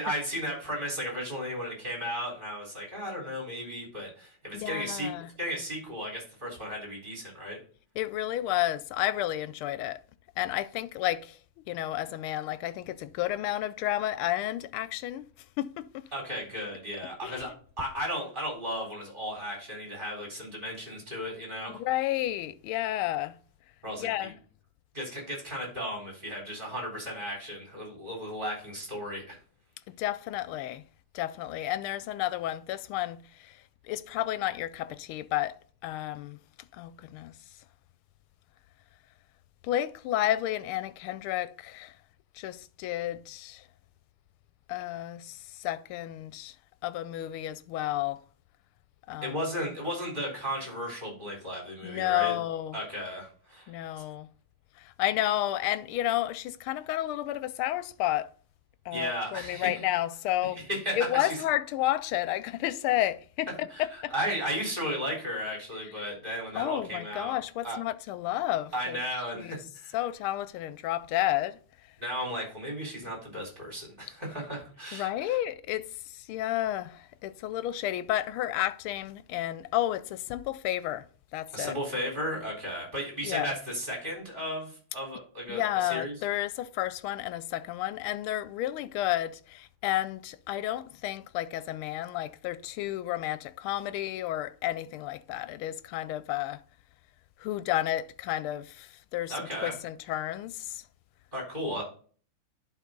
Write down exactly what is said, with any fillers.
I'd seen that premise like originally when it came out, and I was like, I don't know, maybe. But if it's getting a se Yeah. if it's getting a sequel, I guess the first one had to be decent, right? It really was. I really enjoyed it. And I think like, you know, as a man, like I think it's a good amount of drama and action. Okay, good. Yeah, because I, I I don't I don't love when it's all action. I need to have like some dimensions to it, you know. Right. Yeah. Or else it Yeah. gets gets kind of dumb if you have just one hundred percent action with a little lacking story. Definitely. Definitely. And there's another one. This one is probably not your cup of tea, but um oh goodness. Blake Lively and Anna Kendrick just did a second of a movie as well. It Um, wasn't it wasn't the controversial Blake Lively movie, right? no, Okay. no. I know, and you know, she's kind of got a little bit of a sour spot uh, Yeah. for me right now, so it Yeah, was she's hard to watch it, I gotta say. I I used to really like her actually, but then when that all Oh my came out, gosh, what's I not to love? I Like know, she's and so talented and drop dead, now I'm like, well, maybe she's not the best person. right? It's yeah, it's a little shady, but her acting and oh, it's a simple favor. That's A it. Simple Favor? Okay. But you say that's the Yes. second of of like a, a Yeah, series? there is a first one and a second one, and they're really good. And I don't think, like, as a man, like, they're too romantic comedy or anything like that. It is kind of a who done it kind of, there's some Okay. twists and turns. All right, cool.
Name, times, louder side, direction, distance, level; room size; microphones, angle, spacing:
voice 1, 0.0-7.6 16.1-21.8 23.8-24.3 24.9-29.4 49.2-52.4 52.7-53.7 58.9-59.8 60.6-61.4 63.7-67.4 67.6-67.8 68.7-70.0 72.0-75.4 81.5-86.1 99.3-99.8 101.3-101.8, equal, 20° right, 4.1 m, -35 dB
voice 2, 4.5-5.3 8.0-10.0 10.4-11.4 11.7-15.2 15.6-16.1 17.2-17.5 21.8-23.3 24.0-24.3 29.9-30.8 31.1-33.6 33.8-35.5 35.8-36.4 36.7-37.3 39.6-41.9 42.3-43.6 44.7-46.5 46.8-48.2 49.1-49.4 51.8-52.8 53.7-54.3 54.8-58.3 58.9-60.6 60.9-64.1 65.8-65.9 66.5-69.0 69.3-69.6 69.9-71.6 74.9-81.0 81.3-81.7 83.2-83.5 85.5-96.6 97.4-99.3 99.6-100.8, left 14 dB, 80° left, 1.4 m, -31 dB
11.5 x 4.0 x 3.8 m
omnidirectional pair, 2.4 m